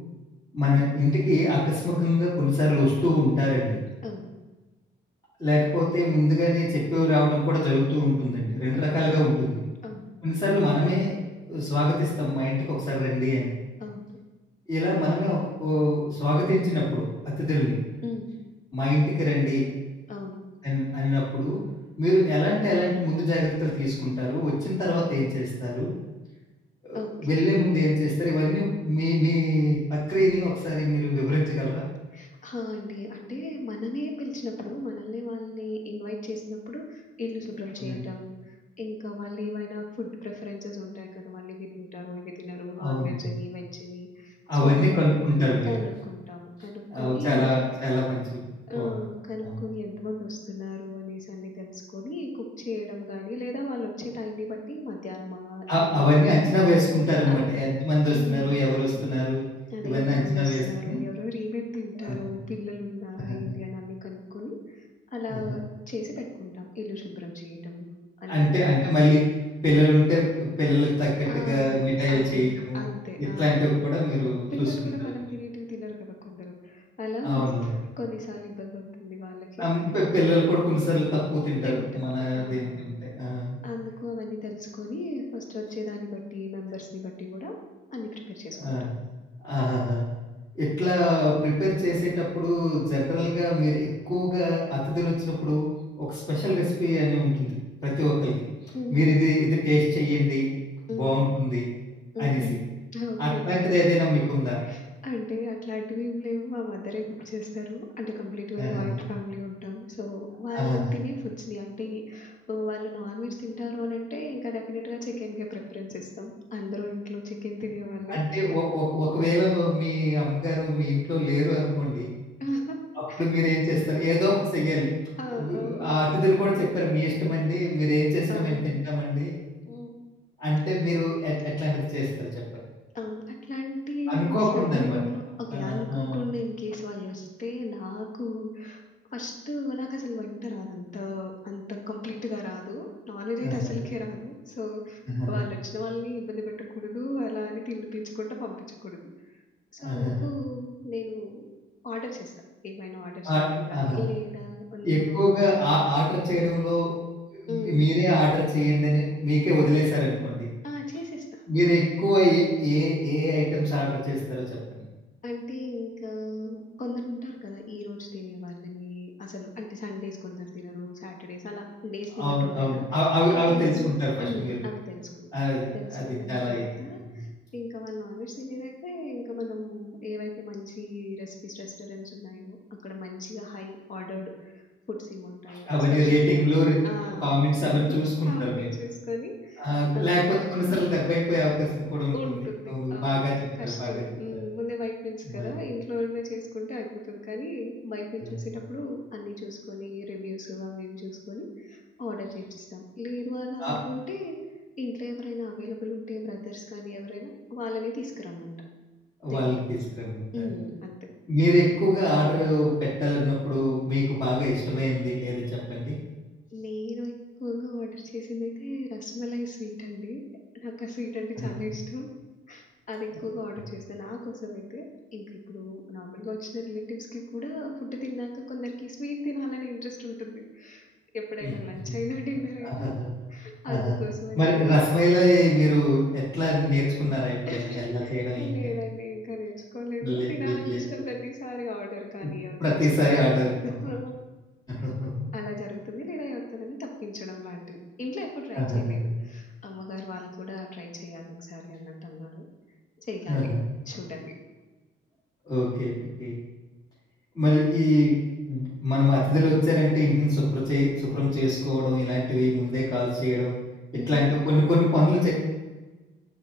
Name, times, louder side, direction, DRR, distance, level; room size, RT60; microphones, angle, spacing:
voice 1, 0.5-3.8 5.4-9.6 10.2-11.1 11.4-13.5 14.7-17.8 18.7-19.7 20.6-21.6 22.0-25.9 26.8-31.8 37.8-37.9 42.8-43.3 44.5-45.7 46.9-48.4 48.7-48.9 55.7-59.5 59.8-61.0 62.0-62.4 63.4-63.6 65.3-65.4 68.3-69.2 69.6-72.9 73.2-74.7 77.2-77.7 79.6-83.6 88.6-89.0 89.4-90.1 90.5-95.7 96.0-97.6 97.8-98.5 98.9-100.5 101.0-101.7 102.2-102.4 103.2-104.6 108.6-109.0 110.5-110.9 118.1-122.1 123.2-124.9 125.4-129.4 130.4-132.3 134.1-135.0 135.5-136.2 143.4-143.7 145.1-145.4 149.8-150.3 153.2-154.1 154.8-156.9 157.4-160.5 161.5-164.4 164.7-164.8 172.2-174.5 175.3-176.6 177.0-177.1 185.7-186.8 187.2-188.7 189.6-192.2 192.7-193.9 195.4-195.5 198.2-198.3 203.6-203.8 209.2-209.6 210.0-210.4 211.3-216.0 221.4-221.5 231.4-231.5 231.9-232.1 232.6-233.1 233.7-233.9 234.4-238.5 240.0-241.0 242.2-242.3 242.6-243.5 244.7-245.3 248.5-249.1 253.3-253.6 255.5-255.9 256.2-256.4 257.4-258.2 258.5-263.6 264.1-265.3, left 1 dB, 20° left, -9 dB, 2.0 m, -24 dB
voice 2, 9.8-10.2 13.8-14.2 18.0-18.3 20.1-20.4 26.9-27.1 32.1-45.1 45.6-47.5 48.7-56.1 57.2-57.6 58.1-58.5 59.7-67.9 68.2-68.5 71.3-72.5 72.7-73.9 74.2-79.7 81.6-83.1 83.6-87.5 87.9-88.8 98.7-99.1 100.9-101.3 102.1-102.6 102.9-103.5 104.6-118.6 122.4-122.8 123.1-123.2 125.2-125.9 128.3-128.6 129.6-130.0 132.9-138.8 139.1-145.0 145.3-149.3 149.7-151.5 151.8-152.3 152.6-155.2 157.5-157.8 160.6-161.4 165.2-173.0 173.3-175.3 175.7-182.6 182.8-184.6 184.9-189.7 189.9-190.4 192.1-204.4 204.8-208.5 209.3-209.5 210.3-211.0 216.5-217.1 217.4-220.2 220.5-222.1 222.5-224.9 225.1-230.9 231.1-233.0 233.3-234.8 237.4-243.4 243.8-244.1 244.8-244.9 245.3-252.5 253.1-253.5 253.9-254.3 263.9-264.2, left 2 dB, 40° left, 3 dB, 1.2 m, -36 dB
6.3 x 3.8 x 4.1 m, 1.1 s
cardioid pair, 90°, 20 cm